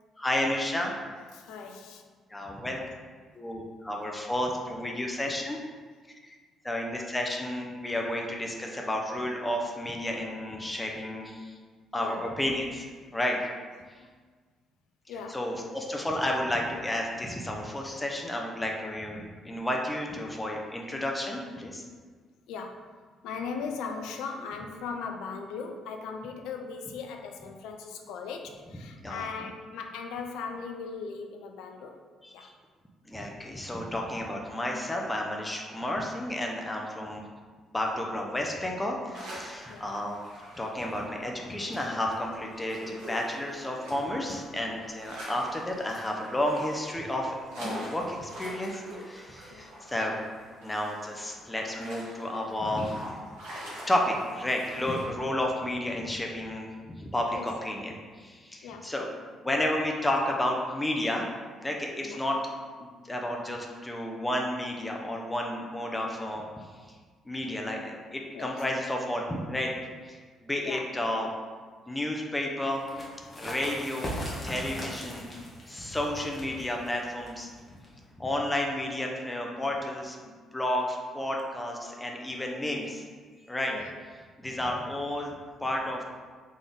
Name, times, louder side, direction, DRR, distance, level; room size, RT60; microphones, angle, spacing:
voice 1, 0.2-1.0 2.3-2.8 3.3-5.6 6.2-6.3 6.6-11.6 11.9-12.9 13.1-13.4 15.1-21.8 28.7-29.5 32.2-32.5 33.0-37.2 37.7-40.2 40.6-50.2 50.6-52.9 53.9-59.1 59.4-61.3 61.6-62.4 63.0-66.7 67.2-69.7 70.1-71.3 71.9-72.8 73.4-74.1 74.4-75.3 75.7-77.8 78.2-80.2 80.5-83.0 83.5-83.7 84.4-85.3 85.6-86.0, left 1 dB, 15° left, 0 dB, 0.8 m, -31 dB
voice 2, 1.3-2.0 2.8-2.9 8.0-8.1 12.0-12.2 14.0-14.1 15.1-15.4 22.5-22.8 23.2-32.0 32.3-32.5 39.7-39.9 49.5-49.7 53.3-53.5 54.8-54.9 57.3-57.5 58.6-58.9 62.0-62.2 62.9-63.0 68.3-68.5 70.6-70.8 73.2-73.4 83.7-83.8, left 5 dB, 70° left, 4 dB, 0.4 m, -38 dB
sound 1, 39.1-55.1, right 1 dB, 75° right, 1.4 m, -45 dB
Brass instrument, 41.2-45.5, right 1 dB, 5° right, 1.3 m, -53 dB
sound 2, 72.8-78.1, equal, 35° left, 1.3 m, -39 dB
4.1 x 3.3 x 3.7 m, 1.5 s
figure-of-eight pair, 45°, 0 cm